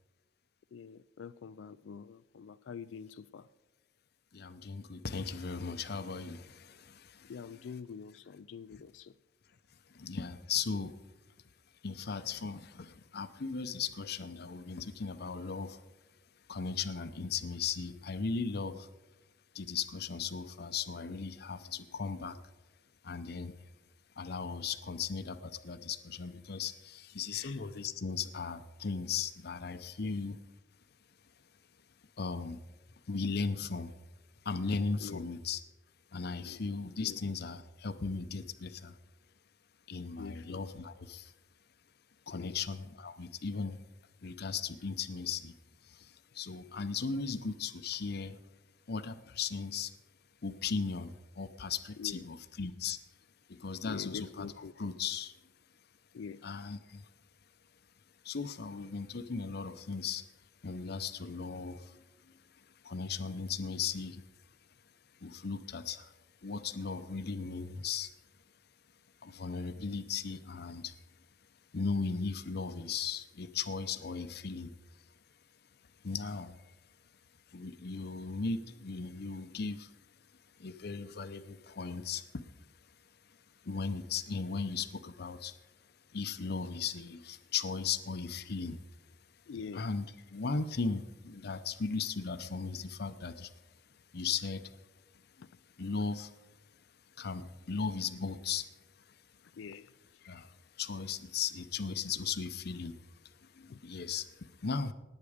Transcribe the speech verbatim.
Yeah, welcome back, bro. Welcome back. How you doing so far? Yeah, I'm doing good. Thank you very much. How about you? Yeah, I'm doing good also. I'm doing good also. Yeah, so in fact, from our previous discussion that we've been talking about love, connection, and intimacy, I really love the discussion so far. So I really have to come back and then allow us continue that particular discussion because you see, some of these things are things that I feel um, we learn from. I'm learning Yeah, from it, and I feel these yeah, things are helping me get better in yeah, my sure. love life, Yeah, connection, uh, with even regards to intimacy. So, and it's always good to hear other person's opinion or yeah, perspective of things because that's yeah, also part definitely. of growth. Yeah, And so far, we've been talking a lot of things in regards to love, connection, intimacy. We've looked at what love really means, vulnerability, and knowing if love is a choice or a feeling. Now, we- you made you, you gave a very valuable point when it's in when you spoke about if love is a choice or a feeling. yeah, And one thing that really stood out for me is the fact that you said love can love is both yeah, choice, it's a choice, it's also a feeling. Yes. Now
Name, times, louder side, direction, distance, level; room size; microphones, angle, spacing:
voice 1, 0.7-3.5 7.3-9.1 27.3-27.6 30.0-30.2 35.0-35.2 36.4-36.6 37.0-37.2 40.2-40.7 42.3-42.6 52.0-52.2 53.8-54.7 56.1-56.5 89.5-89.9 99.6-99.9 103.7-103.8, left 6 dB, 85° left, 0.4 m, -45 dB
voice 2, 4.3-7.3 8.7-8.8 9.9-10.9 11.8-15.8 16.5-18.9 19.5-22.4 23.0-23.5 24.2-30.4 32.2-32.6 33.1-33.9 34.4-35.6 36.1-39.0 39.9-41.3 42.3-43.8 44.2-45.5 45.8-48.4 48.9-49.9 50.4-53.0 53.5-54.5 54.8-55.3 56.4-57.1 58.2-60.2 60.6-62.3 62.8-64.2 65.2-66.1 66.4-68.1 69.2-71.0 71.7-74.7 76.0-76.6 77.5-79.9 80.6-82.4 83.6-85.5 86.1-88.8 89.7-93.5 94.1-94.8 95.8-96.3 97.2-98.7 100.2-103.0 103.2-104.9, left 5 dB, 60° left, 0.7 m, -37 dB
19.5 x 8.3 x 5.0 m
head